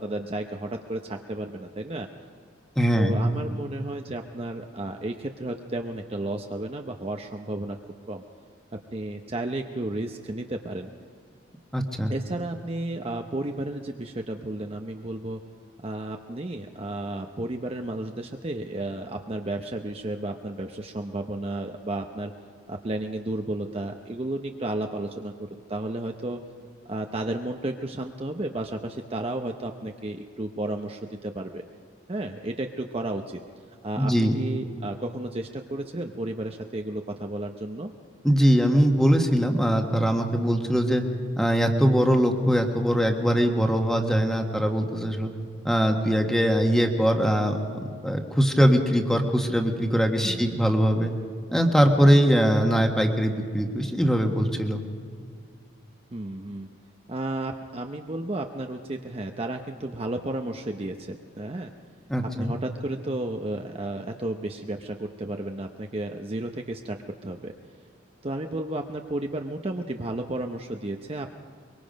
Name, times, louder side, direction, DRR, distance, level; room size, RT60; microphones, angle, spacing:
voice 1, 0.0-2.1 2.9-8.2 8.9-10.9 12.1-15.4 15.8-22.3 22.7-26.4 26.9-31.6 32.1-33.4 33.8-37.9 50.2-50.5 56.1-56.7 57.1-61.7 62.3-67.0 67.2-67.5 68.2-71.4, right 1 dB, 30° right, 4 dB, 0.7 m, -33 dB
voice 2, 2.8-3.2 11.7-12.1 34.0-34.3 38.2-41.0 41.4-45.3 45.6-47.6 48.0-51.1 51.5-54.8 62.1-62.5, equal, 5° left, 3 dB, 1.4 m, -22 dB
23.5 x 23.0 x 5.2 m, 2.2 s
head